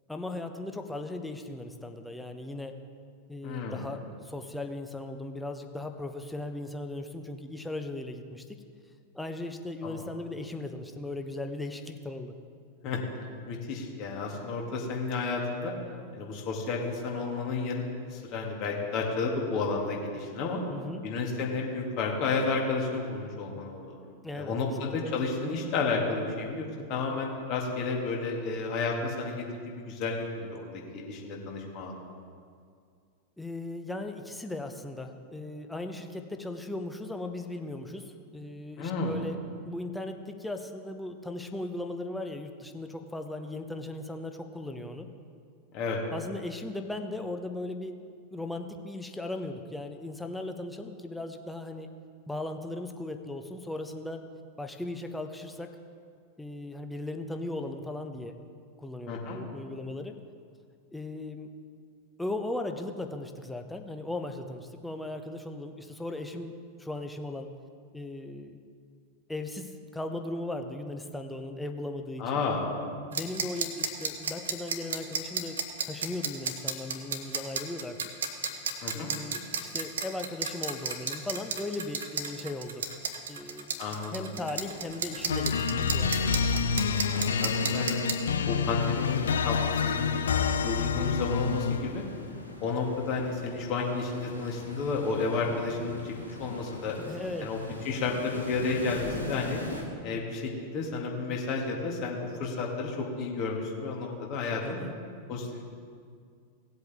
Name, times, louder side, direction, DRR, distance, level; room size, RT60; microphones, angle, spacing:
voice 1, 0.1-2.7 3.3-8.6 9.1-12.3 20.7-21.0 24.2-25.1 33.4-39.4 39.7-45.1 46.1-47.9 48.3-51.9 52.3-54.2 54.6-55.7 56.4-58.4 58.8-60.1 60.9-61.5 62.2-67.5 67.9-68.6 69.3-72.4 73.1-78.0 78.9-82.9 83.3-83.7 84.1-86.4 97.0-97.5 104.6-105.0, left 2 dB, 5° left, 5 dB, 0.9 m, -37 dB
voice 2, 3.4-3.9 9.8-10.1 12.8-13.0 13.5-15.7 16.1-20.6 21.0-24.0 24.3-32.0 38.8-39.3 45.7-46.0 59.1-59.4 72.2-72.7 78.8-79.1 83.8-84.3 87.1-88.0 88.5-92.1 92.6-97.0 97.4-97.6 97.8-99.6 100.0-104.8 105.3-105.6, left 4 dB, 40° left, -1 dB, 2.3 m, -32 dB
sound 1, 73.1-88.1, right 6 dB, 65° right, 1.1 m, -32 dB
sound 2, 84.3-99.8, left 2 dB, 85° right, 2.1 m, -43 dB
sound 3, 85.3-92.0, left 5 dB, 65° left, 0.5 m, -28 dB
18.5 x 7.9 x 3.6 m, 2.2 s
figure-of-eight pair, 90°, 0 cm